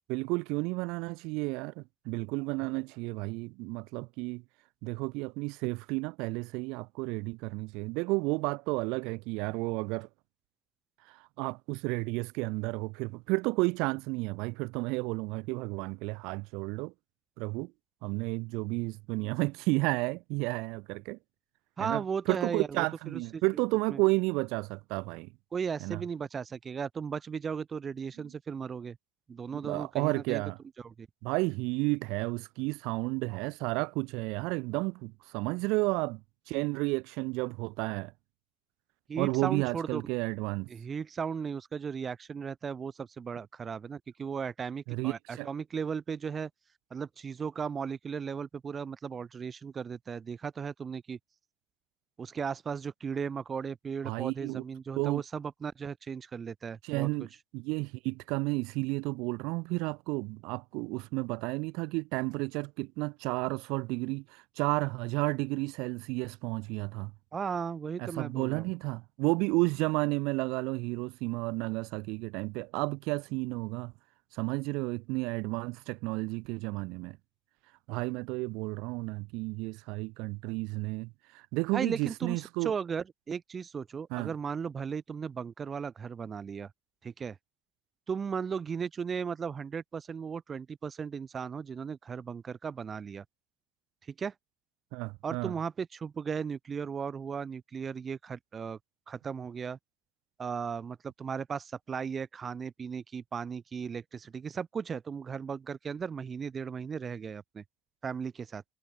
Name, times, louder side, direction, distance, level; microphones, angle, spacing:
voice 1, 0.1-4.4 4.8-10.1 11.1-16.9 17.4-17.7 18.0-21.2 21.8-25.3 25.8-26.0 28.2-28.3 29.6-30.6 31.2-38.1 39.2-40.7 44.9-45.5 54.0-54.6 55.0-55.2 56.8-67.1 68.0-73.9 74.3-77.2 77.9-82.7 84.1-84.3 94.9-95.5, right 26 dB, 90° right, 1.1 m, -32 dB
voice 2, 21.8-22.9 23.1-23.4 23.9-24.0 25.5-29.0 29.3-30.4 30.8-31.1 39.1-40.0 40.7-46.5 46.9-51.2 52.2-57.1 67.3-68.6 81.7-86.7 87.0-87.4 88.1-93.2 94.2-94.3 95.2-98.8 99.1-99.8 100.4-107.6 108.0-108.6, right 6 dB, 25° right, 0.7 m, -36 dB
cardioid pair, 170°, 0 cm